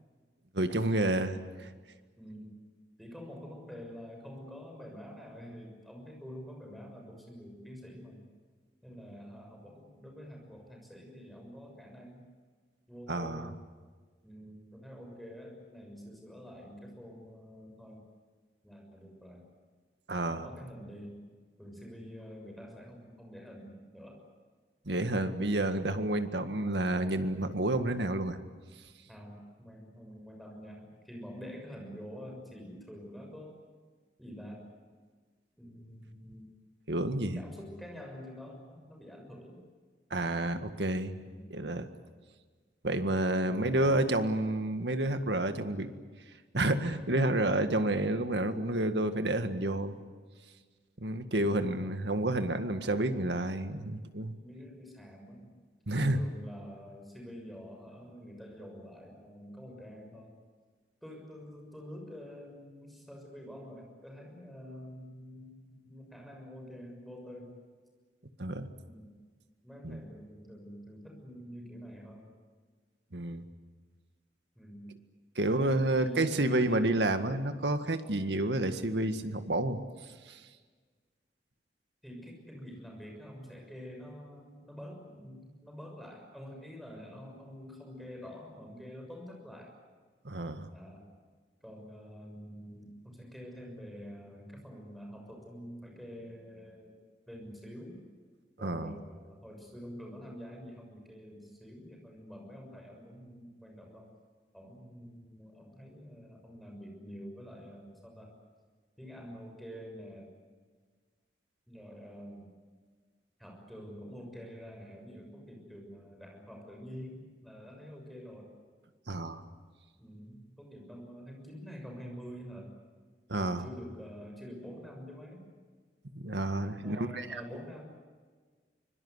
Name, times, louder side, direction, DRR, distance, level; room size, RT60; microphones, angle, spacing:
voice 1, 0.5-1.4 13.1-13.5 20.1-20.5 24.9-28.4 36.9-37.4 40.1-41.1 41.5-41.9 42.8-45.9 46.5-50.0 51.0-54.3 55.9-56.2 68.4-68.7 69.8-70.0 73.1-73.5 75.4-79.8 80.3-80.4 90.2-90.7 98.6-99.0 119.1-119.4 123.3-123.6 126.1-127.4, right 1 dB, 80° right, 8 dB, 1.8 m, -30 dB
voice 2, 2.2-2.5 3.0-8.2 8.8-12.2 12.9-13.5 14.2-18.0 18.6-19.5 20.3-21.2 21.6-24.2 29.1-33.5 34.2-34.7 35.6-36.5 37.3-39.6 41.2-41.7 43.4-44.0 51.2-52.3 54.4-55.5 56.1-60.3 61.0-67.6 68.8-69.1 69.6-72.3 74.5-74.9 75.4-77.0 82.0-89.7 90.7-91.1 91.6-96.9 97.3-98.0 98.6-104.1 104.5-108.3 109.0-110.3 111.7-112.5 113.4-118.5 120.0-122.7 123.4-125.5 126.8-127.9, equal, ahead, 1 dB, 6.6 m, -47 dB
25.0 x 23.5 x 8.2 m, 1.5 s
head